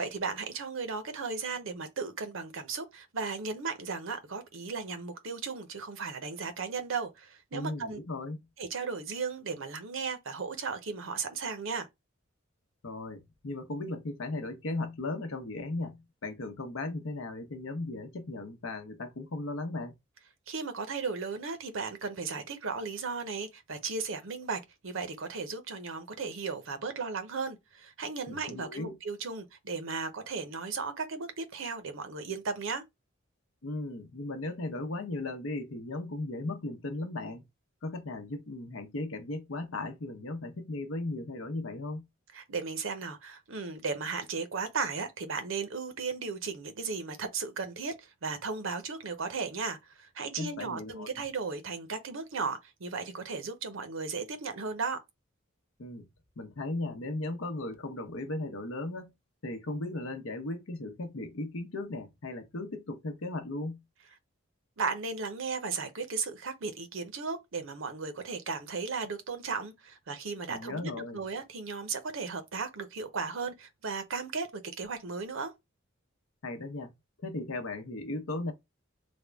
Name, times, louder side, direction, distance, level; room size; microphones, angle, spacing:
voice 1, 0.0-8.0 8.6-11.9 20.5-32.8 42.3-55.0 64.8-75.5, right 4 dB, 70° right, 0.7 m, -36 dB
voice 2, 7.5-8.4 12.8-19.9 28.3-29.0 33.6-37.5 37.8-42.1 50.4-51.1 55.8-56.1 56.4-59.1 59.4-63.8 70.5-71.2 76.4-76.9 77.2-78.5, left 2 dB, 75° left, 0.8 m, -36 dB
3.4 x 2.2 x 3.4 m
head